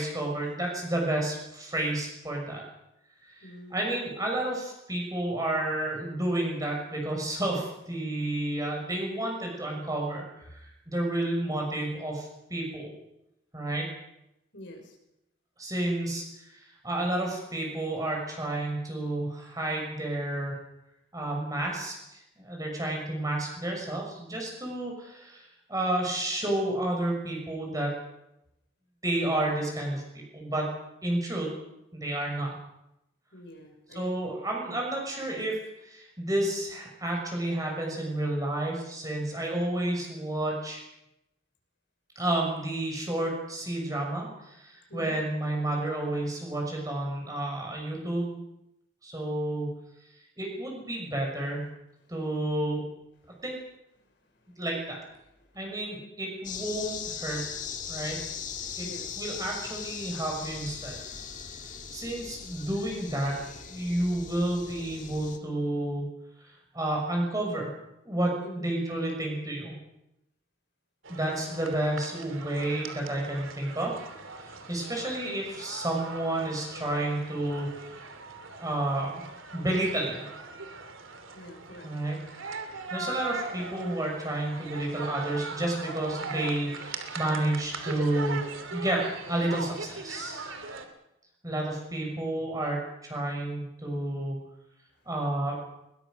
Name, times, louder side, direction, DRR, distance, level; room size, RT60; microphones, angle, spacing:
voice 1, 0.0-2.6 3.3-12.9 13.5-13.9 15.6-20.5 21.1-27.9 29.0-30.7 31.0-31.5 31.9-32.5 33.9-40.8 42.1-48.4 49.0-49.7 50.4-51.7 52.1-52.9 53.4-53.6 54.6-55.0 55.5-57.4 57.9-58.2 58.8-58.9 59.2-61.0 61.9-63.4 63.7-66.1 66.7-67.7 68.0-69.7 71.1-74.0 74.4-78.0 78.6-79.1 79.5-80.2 81.8-82.2 82.9-90.4 91.4-94.4 95.1-95.6, right 1 dB, 15° right, 0 dB, 6.3 m, -31 dB
voice 2, 3.4-3.9 14.5-15.0 33.3-34.4 44.9-45.2 52.0-52.1 53.2-53.4 54.0-54.5 55.4-55.6 58.8-59.2 68.4-68.7 81.3-81.9, equal, 60° left, 2 dB, 5.6 m, -47 dB
sound 1, 56.4-65.4, left 7 dB, 35° left, 2.0 m, -39 dB
sound 2, 71.0-90.8, right 3 dB, 80° right, 2.9 m, -40 dB
21.5 x 21.5 x 6.5 m, 0.87 s
head